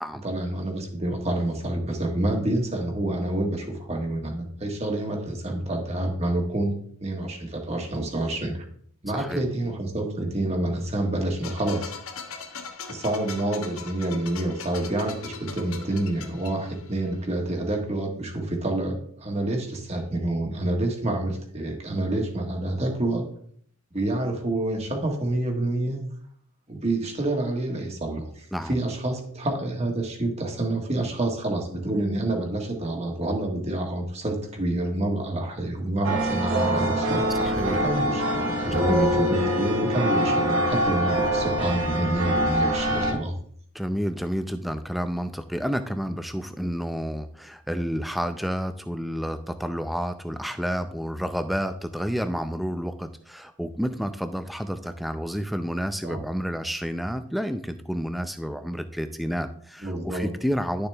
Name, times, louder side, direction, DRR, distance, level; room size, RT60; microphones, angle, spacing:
voice 1, 0.2-8.6 9.0-11.9 12.9-23.2 23.9-26.0 26.7-37.4 37.7-43.4 56.0-56.2 59.8-60.3, right 1 dB, 30° right, 2 dB, 1.6 m, -28 dB
voice 2, 9.1-9.4 28.5-28.8 37.4-37.8 38.7-39.1 43.7-60.9, equal, ahead, 9 dB, 0.5 m, -30 dB
sound 1, 11.4-17.2, left 5 dB, 80° left, 1.2 m, -40 dB
sound 2, 36.0-43.1, equal, 85° right, 2.0 m, -24 dB
11.5 x 6.8 x 3.4 m, 0.63 s
head